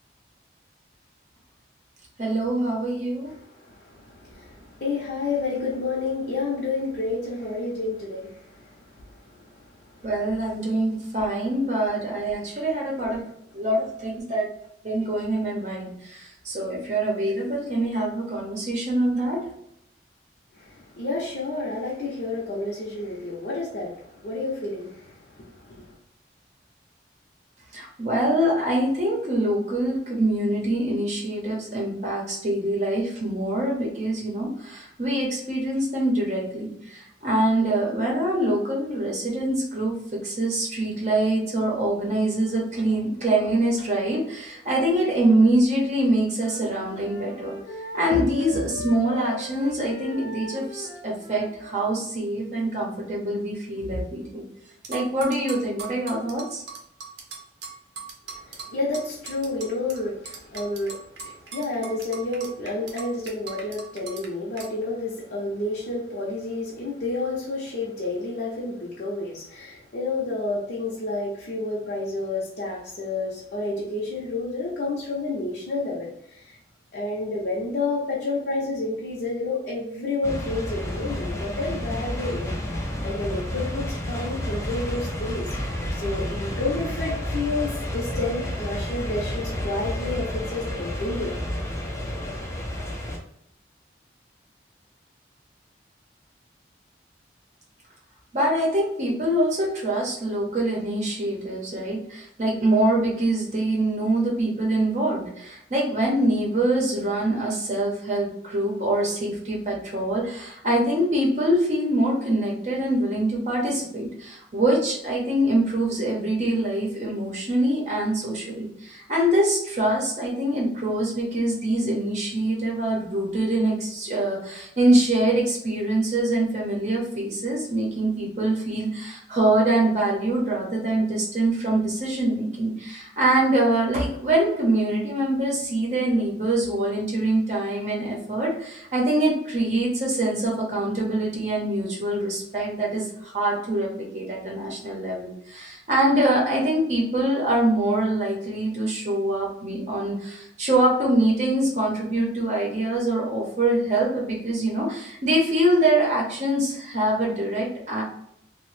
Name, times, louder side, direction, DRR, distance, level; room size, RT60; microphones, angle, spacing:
voice 1, 2.2-3.3 10.0-13.2 13.5-14.5 14.8-19.5 27.7-40.0 40.2-47.5 47.9-54.4 54.9-56.6 98.3-158.0, right 1 dB, 40° right, -2 dB, 0.7 m, -24 dB
voice 2, 3.7-8.8 20.5-25.9 58.4-76.6 76.9-82.5 83.0-91.4, left 2 dB, 60° left, -5 dB, 0.6 m, -30 dB
Wind instrument woodwind instrument, 46.3-52.0, left 2 dB, 85° left, 0.9 m, -37 dB
sound 1, 54.8-60.0 60.3-64.3 64.6-64.7, right 5 dB, 80° right, 0.6 m, -39 dB
sound 2, 80.2-93.2, left 1 dB, 15° left, 0.4 m, -30 dB
3.0 x 2.0 x 3.1 m, 0.74 s
head